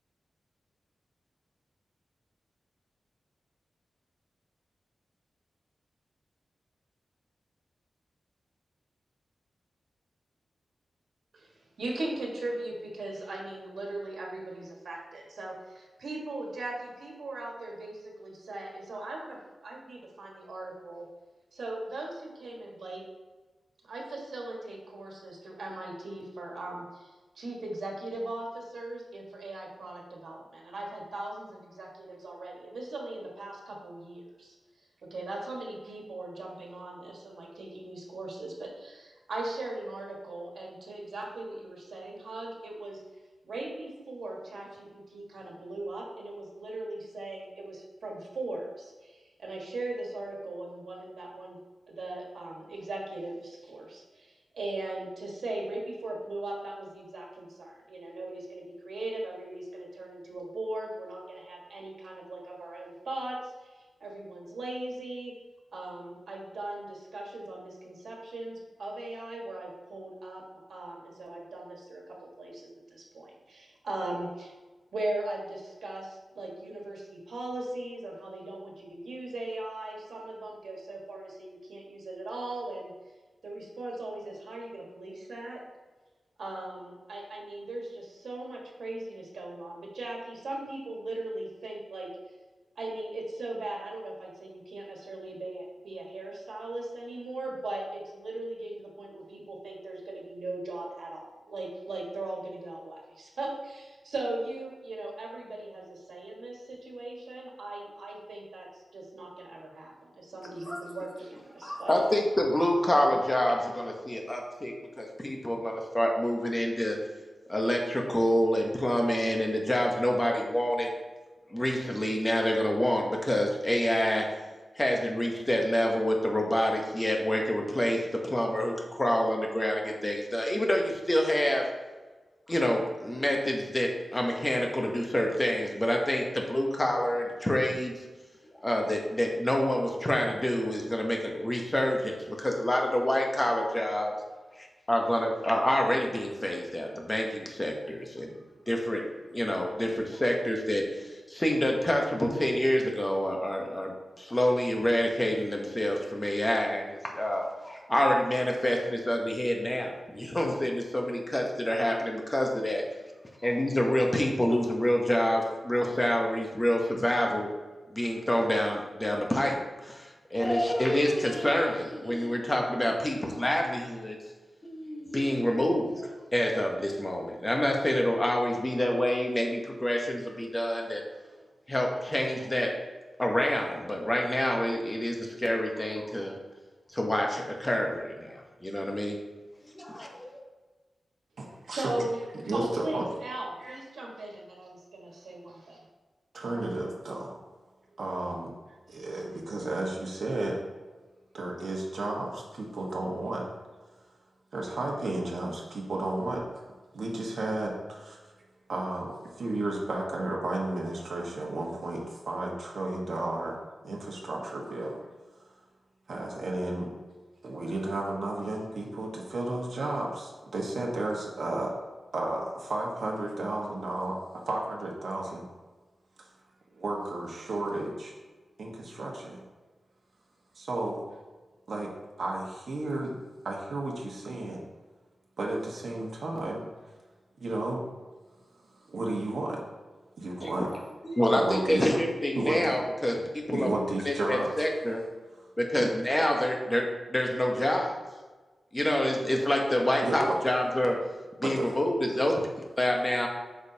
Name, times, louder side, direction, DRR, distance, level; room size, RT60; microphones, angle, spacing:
voice 1, 11.8-21.0 21.5-23.0 23.8-34.5 35.1-43.0 43.4-51.6 51.9-63.4 63.6-65.3 65.7-70.4 70.7-72.0 72.4-74.5 74.9-82.9 83.4-85.6 86.4-92.1 92.7-111.9 191.7-192.2 192.5-195.8, right 2 dB, 90° right, -1 dB, 1.5 m, -39 dB
voice 2, 111.6-117.0 117.5-120.9 121.5-124.4 124.8-131.7 132.5-137.9 138.6-144.1 144.6-148.4 148.7-149.0 149.3-162.8 163.4-167.5 167.9-169.6 169.8-174.2 174.6-181.0 181.7-182.7 183.2-186.3 186.9-189.2 189.7-190.4 240.4-240.5 241.0-245.0 245.6-247.9 248.7-251.0 251.4-252.5 252.8-253.3, left 1 dB, 15° left, 1 dB, 0.9 m, -27 dB
voice 3, 191.4-192.0 192.4-193.1 193.6-193.7 196.3-197.4 198.0-198.5 198.9-200.6 201.3-203.5 204.5-206.5 206.9-208.2 208.7-213.6 213.8-215.0 216.1-217.0 217.4-221.7 222.1-224.2 224.5-225.5 226.8-228.1 228.6-229.4 230.5-231.0 231.7-231.9 232.2-233.1 233.4-234.6 235.4-236.6 237.4-237.8 238.9-239.6 240.2-240.7 241.3-241.8 242.4-242.8 243.5-244.5 245.8-245.9 250.0-250.4 251.4-251.7, right 2 dB, 60° right, -2 dB, 1.3 m, -33 dB
8.2 x 5.1 x 2.8 m, 1.3 s
wide cardioid pair, 180°, 0 cm